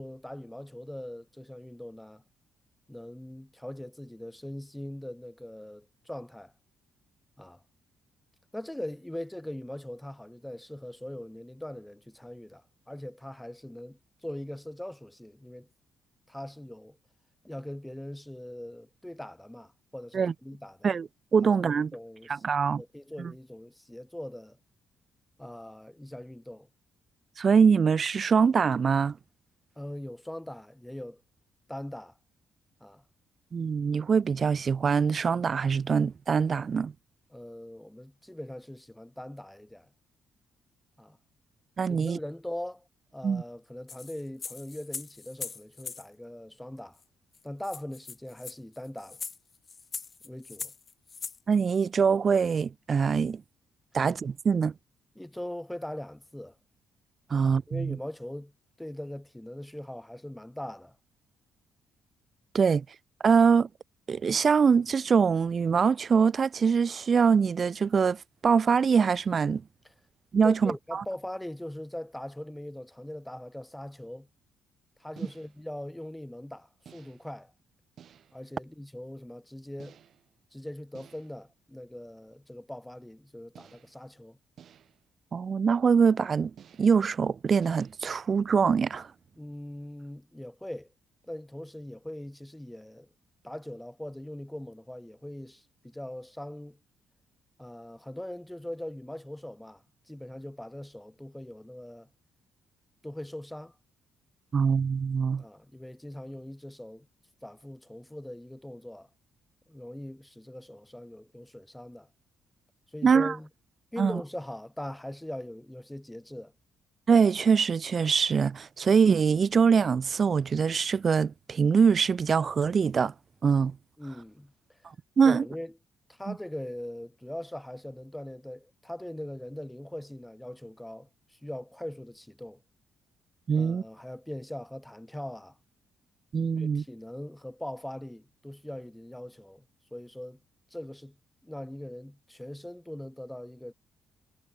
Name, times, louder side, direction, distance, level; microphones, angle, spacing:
voice 1, 0.0-2.2 2.9-6.5 7.4-7.6 8.5-15.7 16.3-17.0 17.4-20.9 21.4-22.4 22.8-24.6 25.4-26.7 29.8-31.2 31.7-32.2 32.8-33.0 37.3-39.9 41.0-41.2 41.9-42.9 43.1-47.0 47.4-49.2 50.2-50.7 55.2-56.6 57.3-58.5 58.8-61.0 69.8-69.9 70.4-74.3 75.0-77.5 78.3-80.0 80.5-84.4 89.4-90.9 91.2-93.1 93.4-96.8 97.6-102.1 103.0-103.8 105.4-107.1 107.4-109.1 109.7-112.1 112.9-113.5 113.9-116.5 124.0-124.8 125.2-125.7 126.1-132.6 133.6-135.6 136.6-139.7 139.9-140.4 140.7-141.2 141.4-143.7, left 1 dB, 5° left, 2.1 m, -41 dB
voice 2, 20.8-21.9 22.3-22.8 23.2-23.3 27.4-29.2 33.5-36.9 41.8-42.2 43.2-43.4 51.5-53.4 53.9-54.7 57.3-58.0 62.5-62.8 63.2-63.7 64.1-69.6 70.3-70.7 85.3-86.5 86.8-89.1 104.5-105.4 113.0-113.3 114.0-114.2 117.1-123.1 123.4-123.8 125.2-125.4 126.3-126.4 133.5-133.8 136.3-136.8, right 6 dB, 45° right, 0.7 m, -23 dB
sound 1, 43.9-46.1 47.0-47.1 47.3-47.4 47.6-51.4, left 5 dB, 35° left, 2.1 m, -40 dB
sound 2, 75.2-75.7 76.9-77.4 78.0-78.5 79.8-80.4 80.9-81.5 83.5-84.1 84.6-85.1 86.6-87.1 87.6-88.0, right 9 dB, 60° right, 5.2 m, -54 dB
cardioid pair, 90°, 0 cm